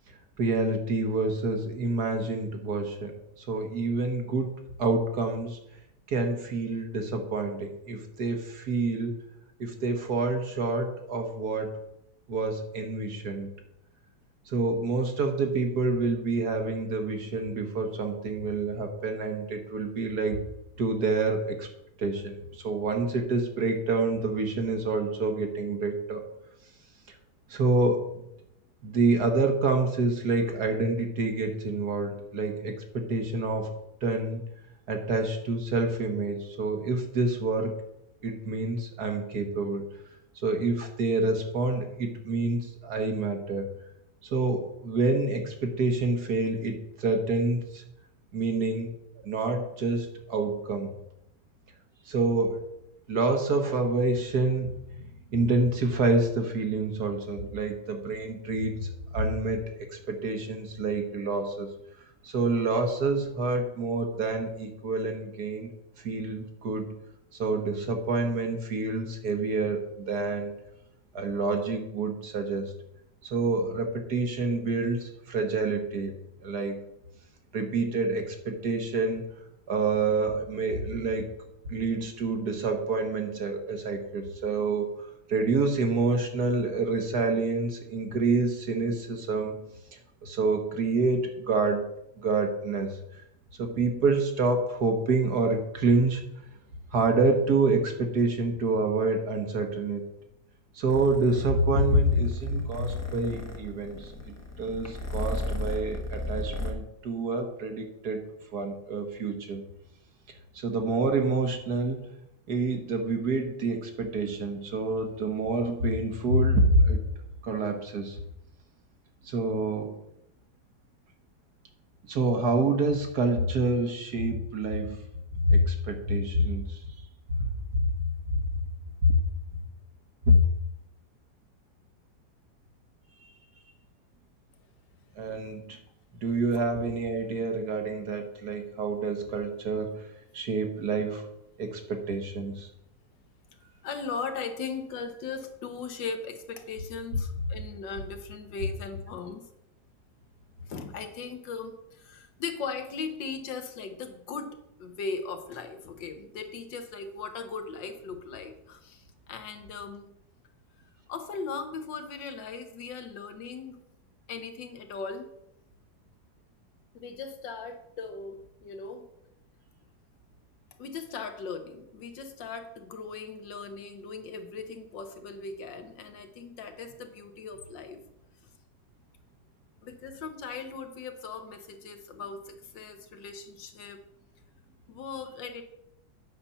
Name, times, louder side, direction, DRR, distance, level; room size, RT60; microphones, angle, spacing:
voice 1, 0.4-3.1 3.4-5.6 6.1-9.1 9.6-11.7 12.3-13.5 14.5-20.4 20.8-21.7 22.0-26.2 27.5-28.3 28.8-33.7 34.0-34.4 34.9-37.7 38.2-39.8 40.4-43.7 44.2-47.8 48.3-48.9 49.2-50.9 52.1-52.6 53.1-54.7 55.0-61.7 62.2-65.7 66.0-67.0 67.4-70.5 71.1-72.7 73.3-76.1 76.4-76.8 77.5-79.3 79.7-81.3 81.7-89.7 90.2-91.9 92.2-93.0 93.6-96.2 96.9-100.0 100.7-108.3 108.5-109.6 110.5-112.1 112.5-117.0 117.4-118.2 119.2-120.0 122.1-125.0 125.3-126.8 127.7-127.9 128.3-128.5 129.0-129.2 130.3-130.4 135.1-135.8 136.1-140.1 140.3-141.3 141.6-142.7, right 2 dB, 60° right, 4 dB, 1.7 m, -27 dB
Purr, 100.9-106.7, left 2 dB, 10° left, 0.8 m, -36 dB
voice 2, 143.8-149.5 150.6-160.1 161.1-163.8 164.3-165.3 166.9-169.1 170.8-178.0 179.8-184.0 184.9-185.6, left 5 dB, 75° left, 7 dB, 1.7 m, -38 dB
8.6 x 6.7 x 5.6 m, 0.82 s
omnidirectional pair, 2.0 m